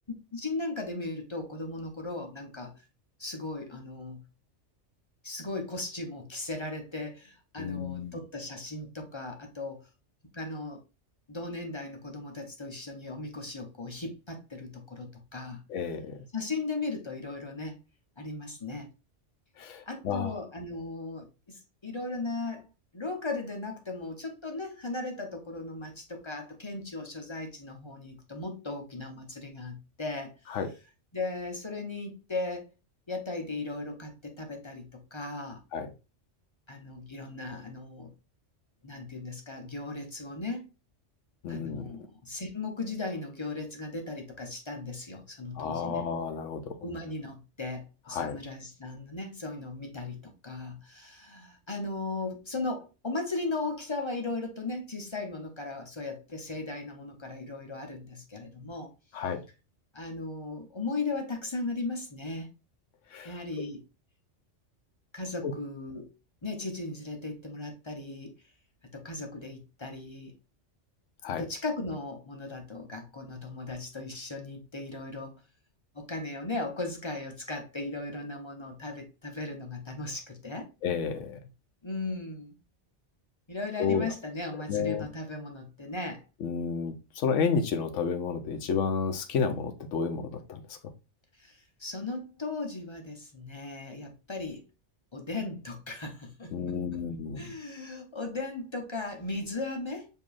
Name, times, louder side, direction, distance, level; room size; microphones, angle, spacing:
voice 1, 0.3-2.7 3.2-4.2 5.2-9.8 10.3-10.8 11.3-15.6 16.3-17.8 18.2-18.9 19.9-22.6 22.9-30.6 31.1-32.6 33.1-35.6 36.7-38.1 38.8-40.6 41.5-46.1 46.8-58.9 59.9-62.5 63.2-63.8 65.1-66.1 66.4-68.3 68.9-70.3 71.4-75.4 75.9-80.7 81.8-82.5 83.5-86.2 91.4-94.6 95.1-97.1 97.4-100.1, left 2 dB, 30° left, 0.7 m, -37 dB
voice 2, 7.6-8.2 15.7-16.2 19.6-20.3 30.5-30.7 35.7-35.9 41.4-41.9 45.6-46.8 48.1-48.4 59.1-59.4 63.1-63.4 65.4-65.5 71.2-71.5 80.8-81.4 83.8-84.1 84.7-85.1 86.4-90.8 96.5-97.5, left 6 dB, 85° left, 1.1 m, -31 dB
6.8 x 2.7 x 2.4 m
omnidirectional pair, 1.2 m